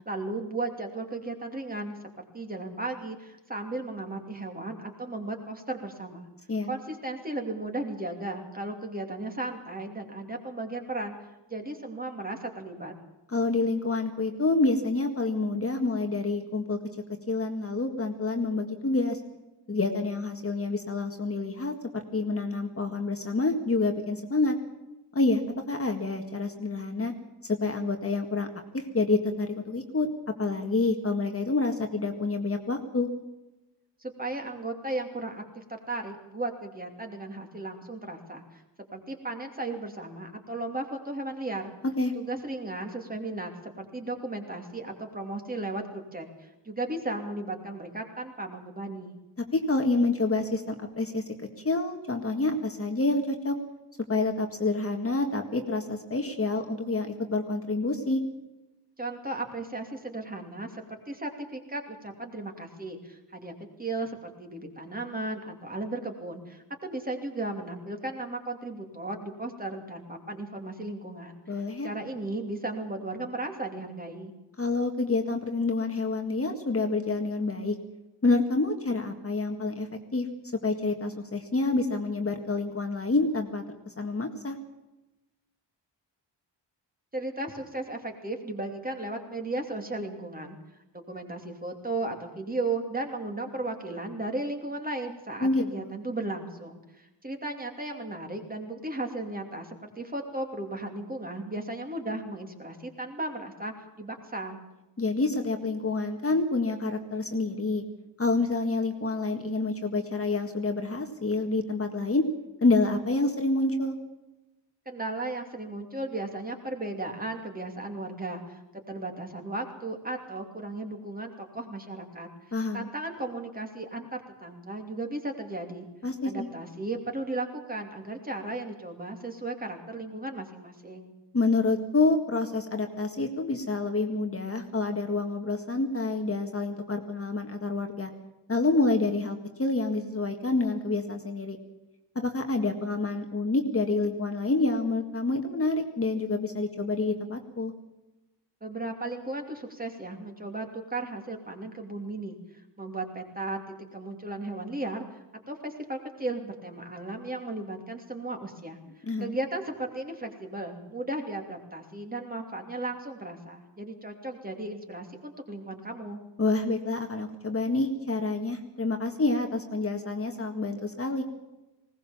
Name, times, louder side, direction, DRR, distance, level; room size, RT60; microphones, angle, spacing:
voice 1, 0.0-2.0 2.3-6.3 6.7-11.1 11.5-12.9 34.0-38.6 38.9-41.7 42.1-49.2 59.0-63.5 63.8-74.3 87.1-90.6 90.9-104.6 114.9-118.6 118.9-125.9 126.2-131.1 148.6-152.4 152.8-158.8 159.2-166.2, right 2 dB, 20° right, 3 dB, 2.8 m, -35 dB
voice 2, 13.3-16.8 17.3-19.2 19.7-24.6 25.1-25.4 25.7-27.1 27.5-28.5 28.7-30.1 30.4-33.1 42.0-42.1 49.5-51.2 51.6-53.6 54.1-58.2 71.5-71.9 74.6-77.8 78.2-80.3 80.6-83.6 84.0-84.6 95.4-95.9 105.0-107.8 108.2-112.2 112.6-114.0 122.5-122.9 126.0-126.5 131.3-138.1 138.5-141.6 142.2-147.7 159.0-159.4 166.4-171.2, left 3 dB, 30° left, 4 dB, 1.9 m, -28 dB
20.0 x 18.0 x 7.2 m, 1.0 s
wide cardioid pair, 150°, 43 cm